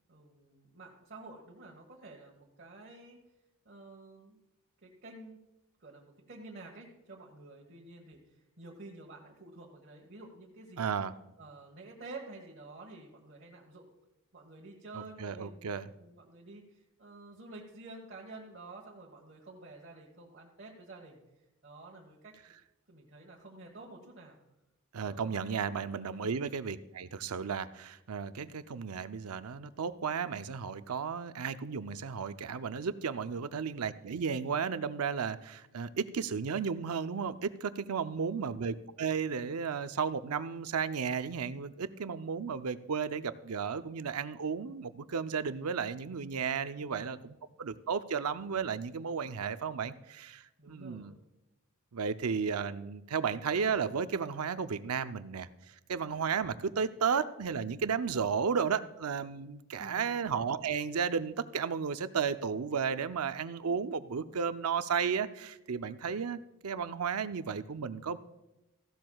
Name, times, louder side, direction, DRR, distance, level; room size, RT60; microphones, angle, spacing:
voice 1, 0.1-3.2 3.6-4.4 4.8-5.4 5.8-10.8 11.4-13.9 14.3-21.2 21.6-22.4 22.9-24.4 25.0-25.8 33.3-33.7 38.0-38.5 46.8-47.3 50.6-51.2 59.7-60.2, right 2 dB, 50° right, -3 dB, 1.4 m, -50 dB
voice 2, 10.8-11.1 14.9-15.9 24.9-51.1 51.9-55.5 55.9-68.2, right 6 dB, 85° right, 12 dB, 0.6 m, -34 dB
15.5 x 12.0 x 2.3 m, 0.96 s
head